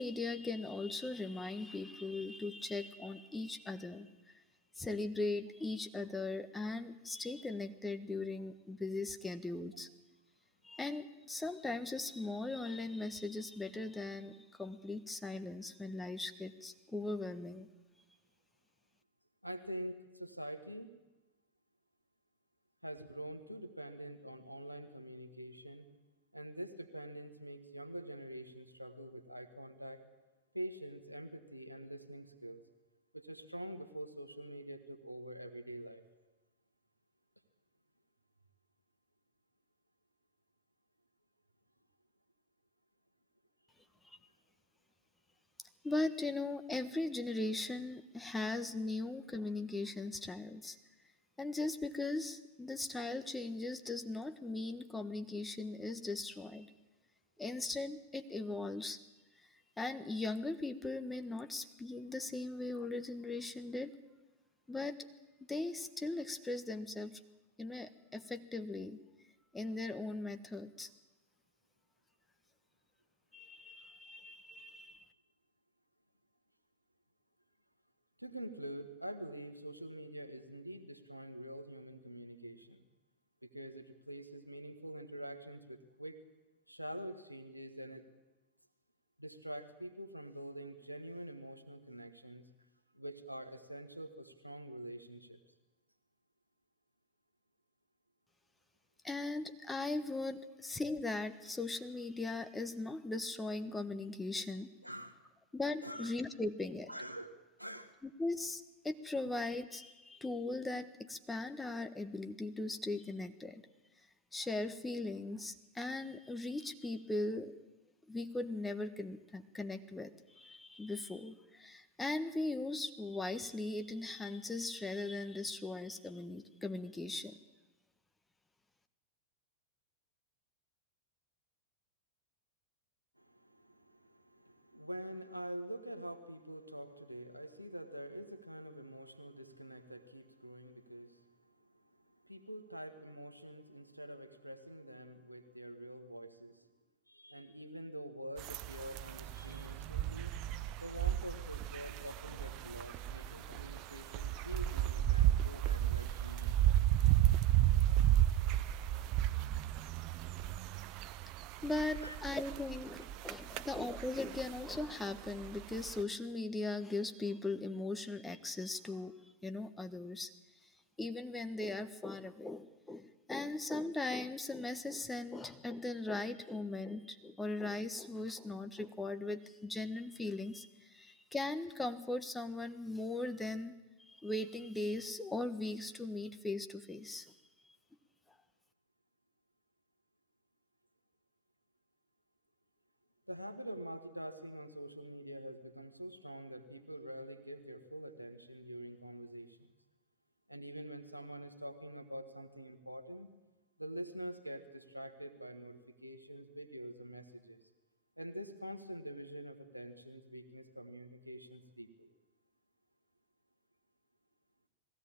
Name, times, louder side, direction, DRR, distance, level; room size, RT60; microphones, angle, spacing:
voice 1, 0.0-4.1 4.8-9.9 10.6-17.7 45.8-50.8 51.4-56.7 57.4-59.0 59.8-63.9 64.7-65.0 65.5-67.2 67.6-69.0 69.5-70.9 73.3-75.0 99.0-104.7 105.5-106.9 108.0-113.6 114.3-117.5 118.1-127.3 161.6-169.1 169.4-170.3 171.0-183.7 184.1-187.3, left 2 dB, 10° left, 8 dB, 1.4 m, -39 dB
voice 2, 19.4-20.9 22.8-25.9 26.3-30.0 30.5-32.6 33.1-36.0 78.2-82.8 83.4-86.2 86.7-88.1 89.2-92.5 92.9-95.4 100.4-100.5 104.8-105.2 105.8-106.1 106.9-107.9 133.1-146.7 147.1-150.3 150.8-156.8 162.0-162.2 163.5-163.6 193.3-199.7 200.5-203.3 203.8-207.6 208.2-212.1, right 1 dB, 90° right, 7 dB, 1.5 m, -46 dB
sound 1, 148.4-166.0, right 13 dB, 40° right, 0.7 m, -33 dB
20.5 x 16.0 x 8.9 m, 1.1 s
figure-of-eight pair, 90°, 0 cm